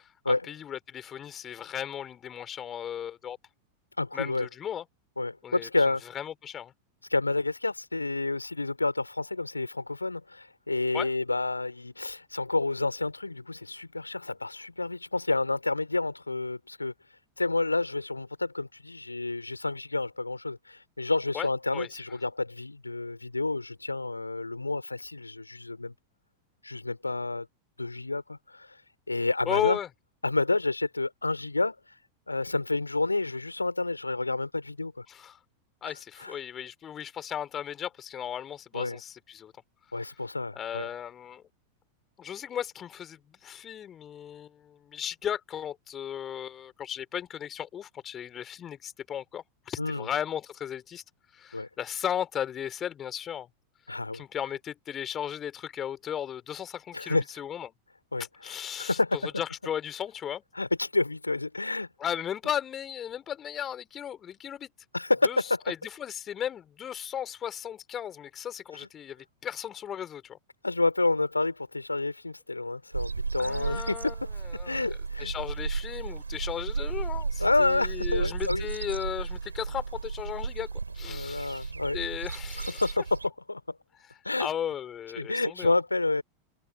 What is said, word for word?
Un Ouais. pays où la téléphonie, c'est vraiment l'une des moins chères, heu, d'Europe, Ah cool, même de ouais. du monde, hein. Ouais. Ouais, On parce est sont qu'à vraiment pas chers, hein. parce qu'à Madagascar, c'est aussi les opérateurs français comme c'est francophone Ouais. et bah, ils c'est encore aux anciens trucs, du coup, c'est super cher, ça part super vite. Je pense qu'il y a un intermédiaire entre, heu, parce que, tu sais, moi, là, je vais sur mon portable, comme tu dis, j'ai j'ai cinq gigas, hein, j'ai pas grand chose. Mais genre, je vais Ouais, sur ouais, internet, si c'est je pas regarde pas de vi de vidéos, je tiens, heu, le mois facile, je j'use même j'use même pas deux gigas, quoi. Et à ouais, ouais, Mada ouais. à Mada, j'achète, heu, un giga, heu, ça me fait une journée, je vais juste sur internet, je regarde même pas de vidéos, quoi. Ah oui, c'est fou, oui, oui, je peux oui, je pense qu'il y a un intermédiaire parce que normalement, c'est pas Ouais, censé s'épuiser autant. ouais, c'est pour ça, ouais. Hem, je sais que moi, ce qui me faisait bouffer mes mes gigas quand, heu, quand j'avais pas une connexion ouf, quand il y le film n'existait pas encore, où c'était Mmh. vraiment très, très élitiste, Ouais. la sainte A D S L, bien sûr, Ah qui oui. me permettait de télécharger des trucs à hauteur de deux cent cinquante kilobits seconde. Ouais. Autant te dire que je pleurais du sang, tu vois? Kilobits, ouais. Ah mais même pas de mé même pas de mégas, des kilos, des kilobits. deux cents et des fois c'est même deux cent soixante-quinze, mais que ça c'est quand j'étais il y avait personne sur le réseau, tu vois? Ah, je me rappelle, on en a parlé pour télécharger les films, c'était loin, ça, en BitTorrent. Ah ouais, ouais, télécharger les films ou télécharger des jeux, hein. Ah! C'était je Ah oui. mettais, heu, je mettais quatre heures pour télécharger un giga, quoi. Oh là là, ouais. Et ah ouais, ouais, ouais, Tu laisse je tomber, me hein. rappelle, ouais.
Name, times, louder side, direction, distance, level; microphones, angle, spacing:
voice 1, 0.3-3.4 4.1-4.8 5.4-6.7 10.9-11.1 21.3-21.5 21.7-21.9 29.5-29.9 35.1-35.4 35.8-39.5 40.5-41.4 42.2-51.0 51.3-53.5 54.1-57.7 58.4-59.0 59.4-60.4 62.0-64.7 65.2-65.4 65.7-70.4 73.4-74.1 74.6-80.7 80.9-82.9 84.4-85.8, left 9 dB, 25° left, 3.5 m, -36 dB
voice 2, 4.0-4.5 5.2-6.0 7.1-16.9 17.4-25.9 26.6-27.5 27.8-28.8 29.1-29.8 30.2-31.7 32.3-35.0 36.2-36.3 38.7-39.0 39.9-40.9 49.8-50.1 51.5-51.7 53.9-54.2 56.9-57.2 58.1-58.3 58.8-59.3 60.5-61.9 64.9-65.6 68.7-68.9 70.6-74.1 74.6-75.3 77.4-78.7 81.1-82.0 82.8-83.8 84.2-84.5 85.2-86.2, left 3 dB, 80° left, 2.9 m, -29 dB
sound 1, 72.9-83.3, right 4 dB, 75° right, 7.1 m, -34 dB
figure-of-eight pair, 90°, 0 cm